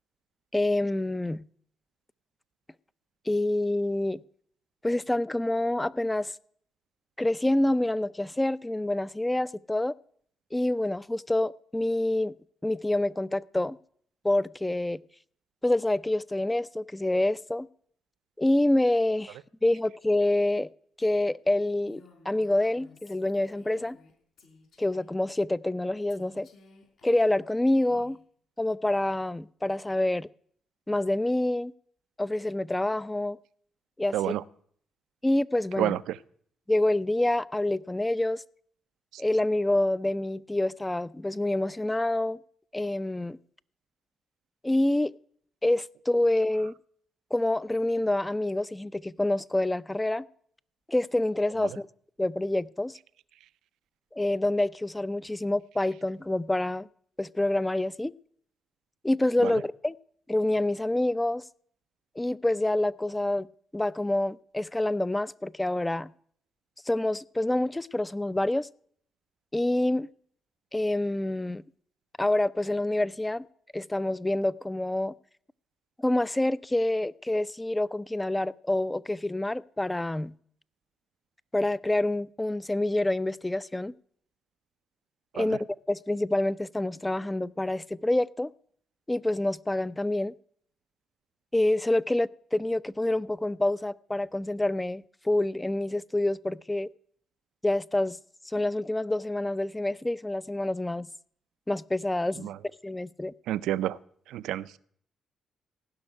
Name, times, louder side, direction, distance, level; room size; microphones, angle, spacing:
voice 1, 0.5-1.4 3.3-4.2 4.8-6.3 7.2-9.9 10.5-12.3 12.6-13.8 14.2-15.0 15.6-17.7 18.4-20.7 21.0-24.0 24.8-26.5 27.0-28.2 28.6-30.3 30.9-31.7 32.2-33.4 34.0-34.3 35.2-35.9 36.7-38.4 39.2-42.4 42.7-43.4 44.6-45.1 45.6-46.7 47.3-50.2 50.9-51.9 52.2-53.0 54.1-56.9 57.2-58.1 59.0-59.9 60.3-61.4 62.2-63.5 63.7-66.1 66.9-68.7 69.5-70.1 70.7-71.6 72.2-73.5 73.7-75.1 76.0-80.3 81.5-83.9 85.3-85.6 85.9-88.5 89.1-90.3 91.5-96.9 97.6-98.2 98.5-101.1 101.7-102.5 102.8-103.3, left 1 dB, 15° left, 0.5 m, -27 dB
Female speech woman speaking, 21.9-24.1 24.4-25.1 26.1-28.2, left 3 dB, 70° left, 5.3 m, -56 dB
voice 2, 34.1-34.4 35.8-36.2 39.1-39.2 59.4-59.5 85.4-85.6 102.4-102.6 103.5-104.0 104.3-104.8, right 13 dB, 80° right, 0.5 m, -29 dB
16.5 x 6.2 x 9.8 m
supercardioid pair, 55°, 0 cm